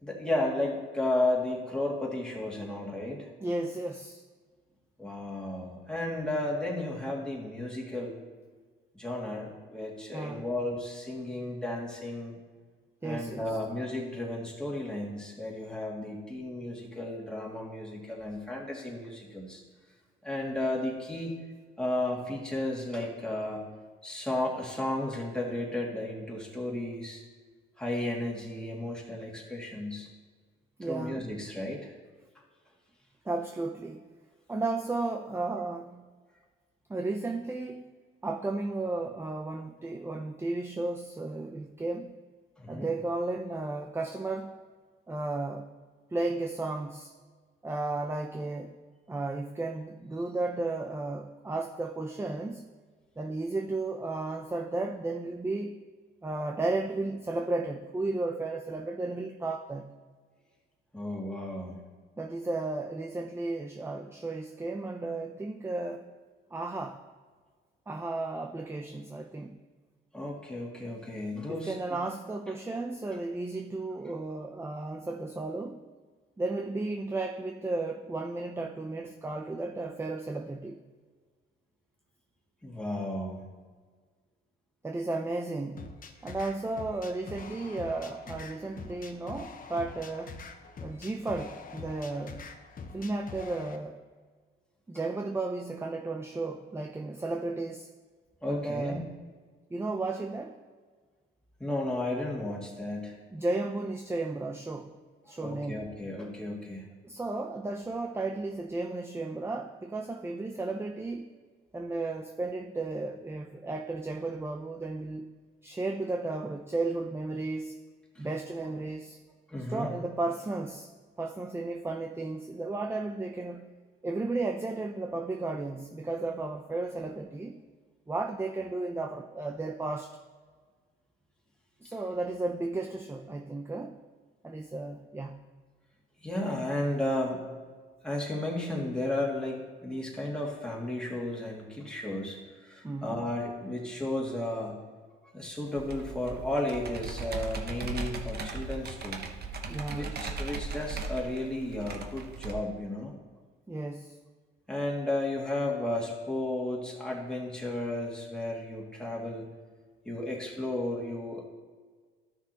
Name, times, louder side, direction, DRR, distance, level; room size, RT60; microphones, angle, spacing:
voice 1, 0.0-3.3 5.0-8.1 8.9-12.4 13.0-19.6 20.2-21.3 21.8-23.7 24.0-27.2 27.8-30.1 30.8-31.9 42.6-42.9 60.9-61.8 70.1-71.8 82.6-83.4 98.4-99.0 101.6-103.1 105.3-106.9 118.1-118.3 118.6-118.7 119.5-119.9 136.2-137.4 138.0-144.8 145.3-149.2 149.9-153.1 154.7-159.5 160.0-161.5, left 1 dB, 5° left, -3 dB, 2.3 m, -33 dB
voice 2, 3.4-4.2 10.1-10.5 13.0-13.6 30.8-31.3 33.3-34.1 34.5-36.1 36.9-37.9 38.2-42.2 42.7-44.6 45.1-45.7 46.1-47.1 47.6-48.7 49.1-52.7 53.2-55.9 56.2-59.9 62.2-66.1 66.5-67.0 67.9-69.6 71.5-75.9 76.4-80.8 84.8-85.9 86.2-90.4 90.8-92.4 92.9-94.0 94.9-97.9 98.4-99.1 99.7-100.6 103.3-105.0 105.3-105.9 107.0-111.3 111.7-115.4 115.6-117.9 118.2-119.2 119.7-120.9 121.2-123.7 124.0-127.6 128.1-130.1 131.8-134.0 134.4-135.4 142.8-143.2 149.7-150.2 153.7-154.2, right 2 dB, 10° right, 4 dB, 0.5 m, -34 dB
sound 1, 85.8-93.8, left 4 dB, 45° left, 1.0 m, -44 dB
Computer keyboard, 145.8-152.5, right 4 dB, 55° right, 1.0 m, -38 dB
13.5 x 6.0 x 2.9 m, 1.5 s
cardioid pair, 90°, 20 cm